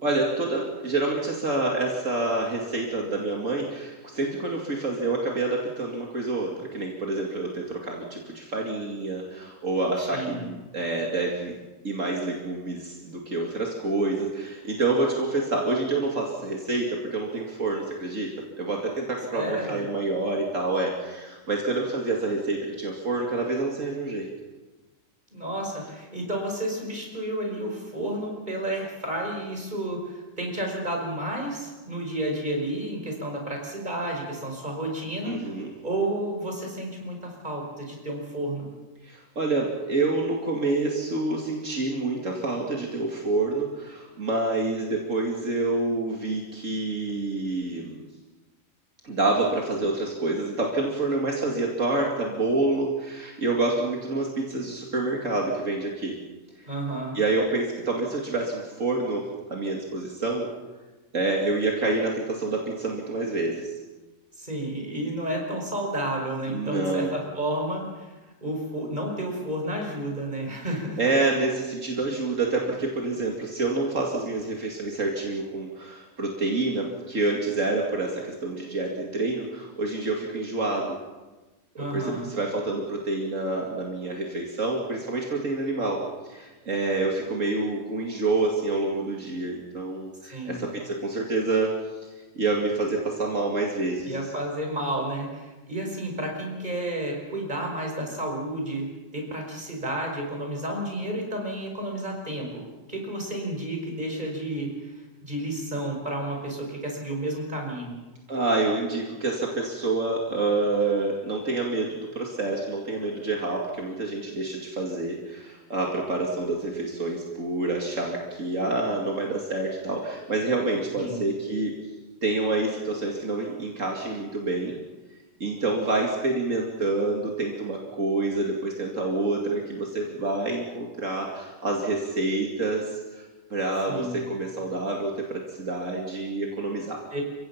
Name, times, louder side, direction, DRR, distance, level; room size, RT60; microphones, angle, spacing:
voice 1, 0.0-11.6 11.8-18.3 18.6-24.3 35.2-35.7 39.0-48.0 49.0-56.2 57.1-60.5 61.1-63.7 66.5-67.1 71.0-81.0 81.8-91.8 92.3-94.2 108.3-121.7 122.2-124.8 125.4-137.0, right 2 dB, 70° right, 0 dB, 2.7 m, -27 dB
voice 2, 10.1-10.5 19.3-19.9 25.3-35.3 35.8-38.7 56.7-57.2 64.4-68.1 68.4-71.4 81.8-82.3 90.3-90.6 94.1-98.9 99.1-102.6 102.9-104.9 105.2-107.9 121.0-121.2 133.9-134.2 137.1-137.2, right 1 dB, 35° right, 1 dB, 5.5 m, -31 dB
30.0 x 16.5 x 5.9 m, 1.2 s
omnidirectional pair, 1.4 m